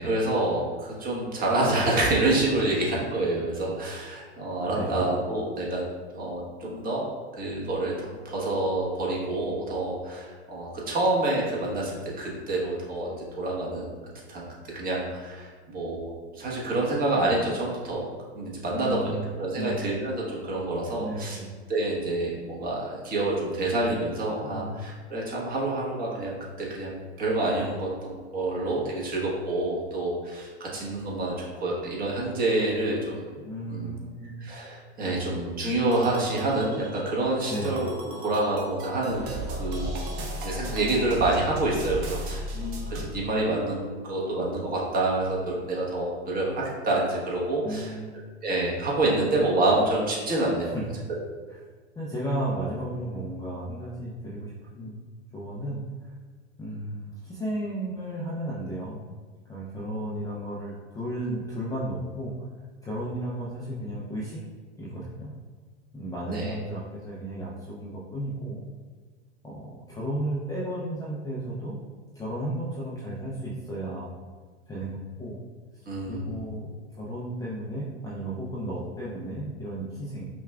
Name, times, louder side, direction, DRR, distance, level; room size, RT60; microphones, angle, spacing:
voice 1, 0.0-5.8 6.1-7.1 7.3-13.9 14.3-18.0 18.3-21.4 21.7-26.9 27.2-33.2 33.7-33.9 34.4-40.1 40.4-48.0 48.4-50.8 66.3-66.5 75.9-76.4, right 2 dB, 25° right, -4 dB, 1.1 m, -27 dB
voice 2, 4.7-5.1 18.8-19.9 21.0-21.5 24.5-24.8 33.4-34.5 37.5-37.9 47.6-48.2 50.7-50.8 51.5-51.6 52.0-55.0 55.3-56.1 56.6-59.0 59.5-62.3 62.8-64.4 64.8-65.4 65.9-68.6 69.4-71.7 72.1-74.1 74.7-75.3 75.7-76.7 77.0-80.2, right 1 dB, 10° left, -7 dB, 0.5 m, -34 dB
sound 1, 35.9-43.1, right 1 dB, 45° right, 0.8 m, -35 dB
5.5 x 2.3 x 2.3 m, 1.5 s
hypercardioid pair, 110°, 34 cm